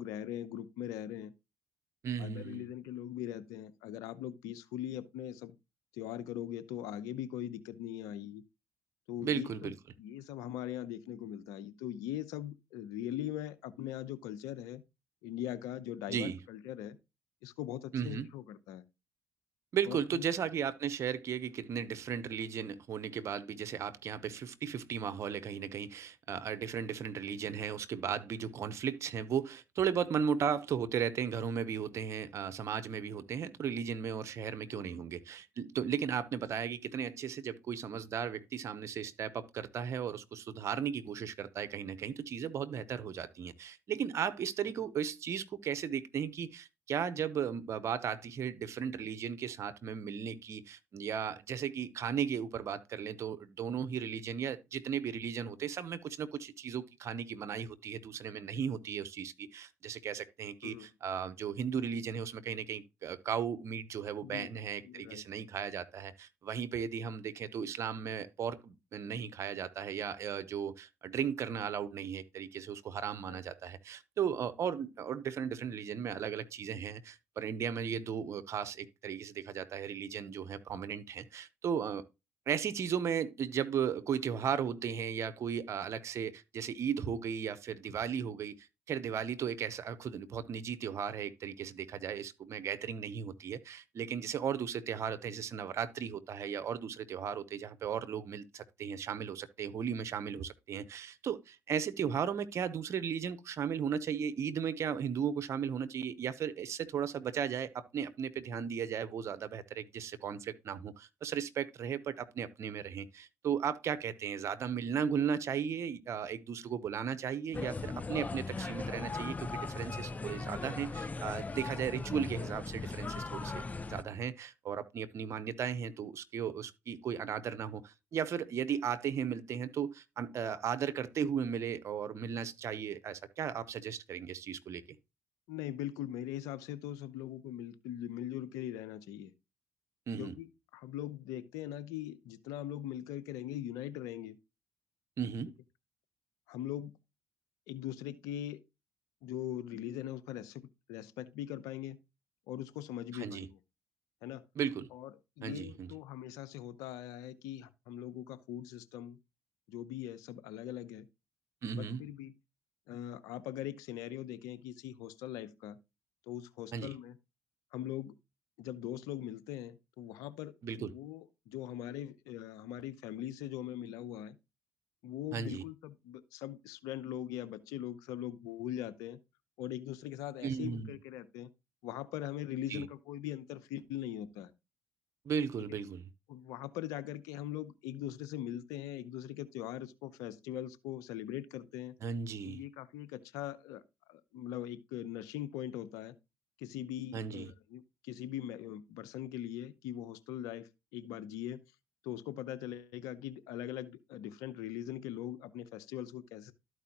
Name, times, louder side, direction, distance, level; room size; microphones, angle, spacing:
voice 1, 0.0-1.3 2.2-5.5 5.9-8.4 9.1-9.7 10.0-14.8 15.2-17.0 17.4-18.8 19.9-20.2 34.7-35.0 60.6-60.9 64.2-64.5 64.8-65.2 73.3-73.4 135.5-139.3 140.2-144.4 146.5-146.9 147.7-148.6 149.2-152.0 152.5-153.6 154.2-154.4 154.9-155.1 155.4-159.2 159.7-161.1 161.8-162.3 162.9-165.8 166.3-167.2 167.7-168.1 168.6-170.5 170.8-174.4 175.0-179.2 179.6-181.5 181.8-184.5 186.3-191.9 192.4-193.8 194.1-196.1 196.6-201.6 202.0-206.5, left 12 dB, 80° left, 0.7 m, -41 dB
voice 2, 2.0-2.7 9.2-9.7 16.1-16.4 17.9-18.3 19.7-82.0 82.5-123.6 123.9-134.8 140.1-140.3 145.2-145.5 153.1-153.5 154.5-154.9 155.4-155.9 161.6-162.0 166.7-166.9 170.6-170.9 175.3-175.6 180.4-180.9 182.7-182.8 185.2-186.1 192.0-192.6 197.1-197.5, right 7 dB, 60° right, 0.9 m, -36 dB
sound 1, 117.5-124.0, left 3 dB, 25° left, 0.7 m, -38 dB
12.5 x 4.8 x 2.9 m
hypercardioid pair, 55°, 6 cm